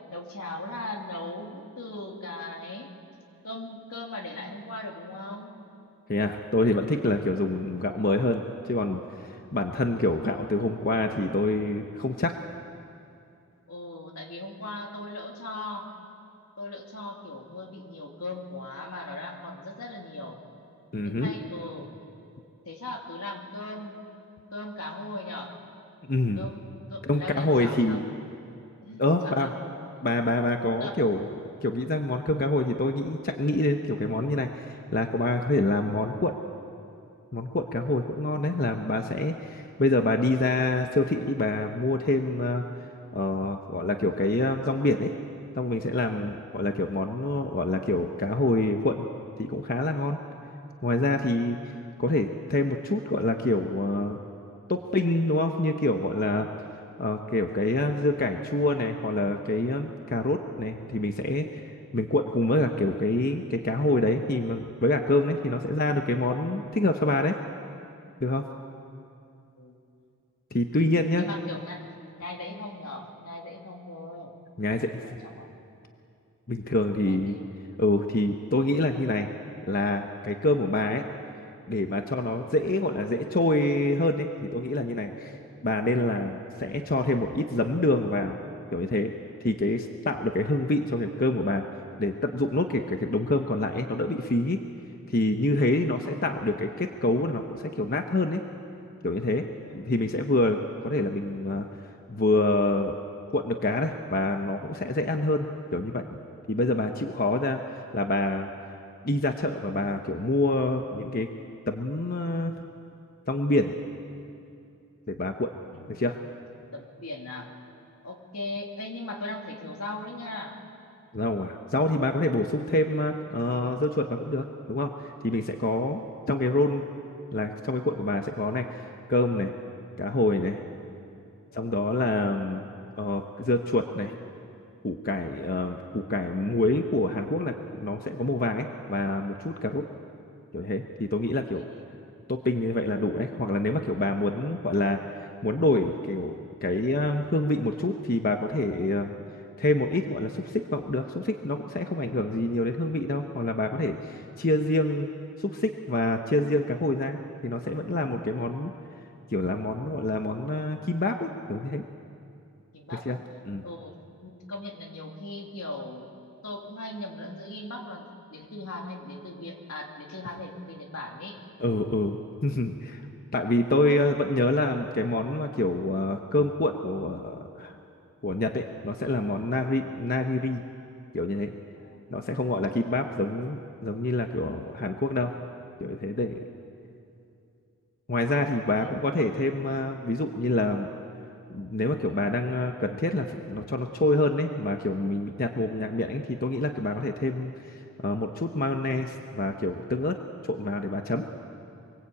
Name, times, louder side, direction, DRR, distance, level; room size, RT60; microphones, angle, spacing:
voice 1, 0.1-2.9 3.4-5.6 13.7-15.9 16.6-20.4 21.0-21.9 22.6-24.1 24.5-25.6 26.4-28.0 28.8-29.9 30.8-31.2 68.5-69.0 69.6-69.8 71.1-71.8 72.2-74.3 75.0-75.6 76.7-76.8 77.0-77.4 85.1-85.4 99.5-99.8 115.7-116.0 116.7-117.5 118.0-120.6 131.5-131.8 141.5-141.8 162.7-163.2 163.6-166.1 166.4-171.4 181.8-182.6 188.6-188.9, left 2 dB, 80° left, 2 dB, 2.9 m, -39 dB
voice 2, 6.1-12.4 20.9-21.3 26.1-26.5 27.0-28.0 29.0-29.5 30.0-31.3 31.6-36.3 37.3-42.6 43.1-45.1 45.6-49.1 49.4-50.2 50.8-51.6 52.0-54.2 54.7-56.5 57.0-61.6 61.9-67.3 68.2-68.4 70.5-71.2 74.6-75.2 76.5-77.4 77.8-79.3 79.7-81.0 81.7-88.4 88.7-89.1 89.4-91.6 92.0-94.6 95.1-98.4 99.0-99.4 99.7-101.7 102.1-103.0 103.3-105.5 105.7-106.2 106.5-107.6 107.9-108.5 109.0-111.3 111.7-112.5 113.3-113.7 115.1-115.5 115.9-116.2 121.1-126.9 127.3-128.7 129.1-129.5 130.0-130.6 131.5-132.6 133.0-134.1 134.8-139.9 140.5-141.6 142.3-146.4 146.6-149.1 149.6-155.1 155.4-158.7 159.3-161.8 163.0-163.2 163.4-163.6 171.6-173.0 173.3-177.7 178.2-180.6 181.1-181.5 182.1-185.3 185.8-186.4 188.1-190.9 191.5-200.2 200.4-201.3, left 2 dB, 40° left, 5 dB, 1.0 m, -26 dB
24.5 x 23.5 x 8.5 m, 2.6 s
head